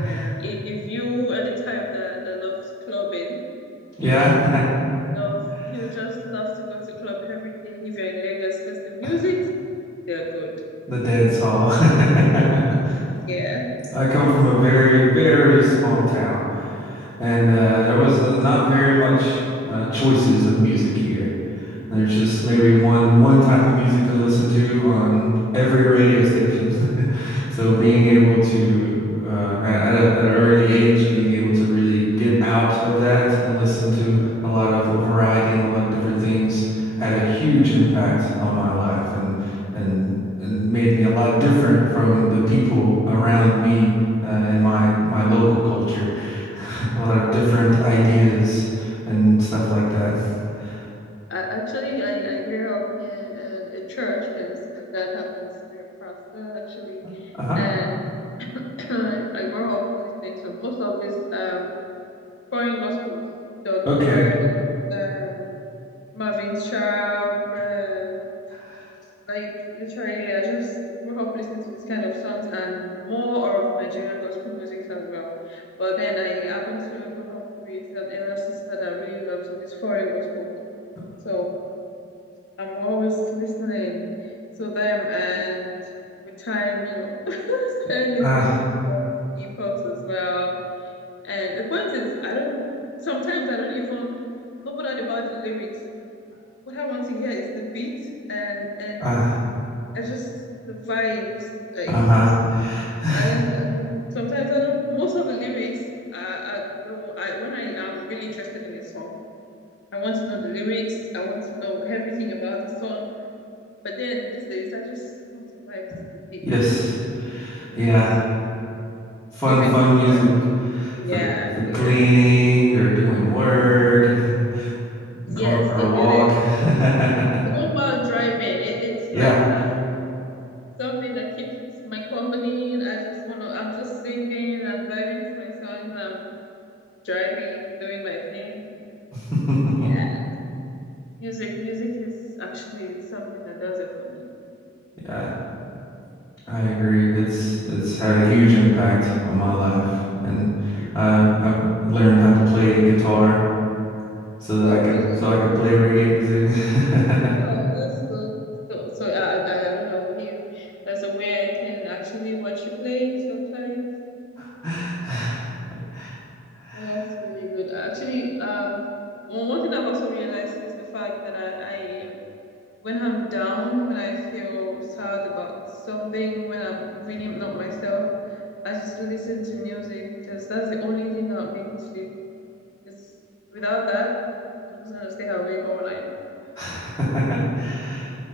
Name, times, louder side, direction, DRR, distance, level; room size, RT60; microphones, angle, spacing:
voice 1, 0.0-2.6 2.9-3.4 5.1-9.4 10.1-10.5 12.9-13.7 22.1-22.3 46.9-47.0 51.3-58.1 58.4-61.7 62.5-63.2 63.6-64.5 64.9-65.6 66.1-68.3 69.3-80.5 81.2-81.5 82.6-84.1 84.6-85.8 86.2-89.1 89.4-90.6 91.2-92.7 93.0-94.1 94.6-95.7 96.6-99.2 99.9-100.3 100.6-101.3 101.7-102.0 103.1-105.8 106.1-109.2 109.9-113.1 113.8-115.0 115.3-115.9 116.3-116.4 117.7-118.0 119.5-119.8 120.1-120.2 120.9-122.0 125.3-126.3 127.4-130.1 130.8-131.5 131.8-136.3 137.0-138.7 139.8-140.4 141.2-144.3 150.8-151.0 154.6-155.3 157.3-158.3 158.7-163.9 166.7-168.8 169.3-172.1 172.8-175.5 175.9-182.1 182.9-183.0 183.5-184.1 184.7-186.0, left 1 dB, 65° left, 1 dB, 0.8 m, -27 dB
voice 2, 4.0-4.7 10.9-13.0 13.9-19.4 19.7-21.3 21.5-43.9 44.2-50.3 50.5-50.7 57.3-57.7 63.9-64.2 68.6-68.8 88.2-88.5 99.0-99.3 101.9-103.3 116.4-118.2 119.3-120.3 120.7-121.0 121.7-124.7 125.2-127.4 129.1-129.3 139.1-139.9 145.0-145.3 146.5-153.4 154.4-157.3 164.4-165.5 165.9-166.1 166.6-166.9 186.6-188.1, equal, 10° left, -12 dB, 1.2 m, -18 dB
4.7 x 3.8 x 5.6 m, 2.7 s
head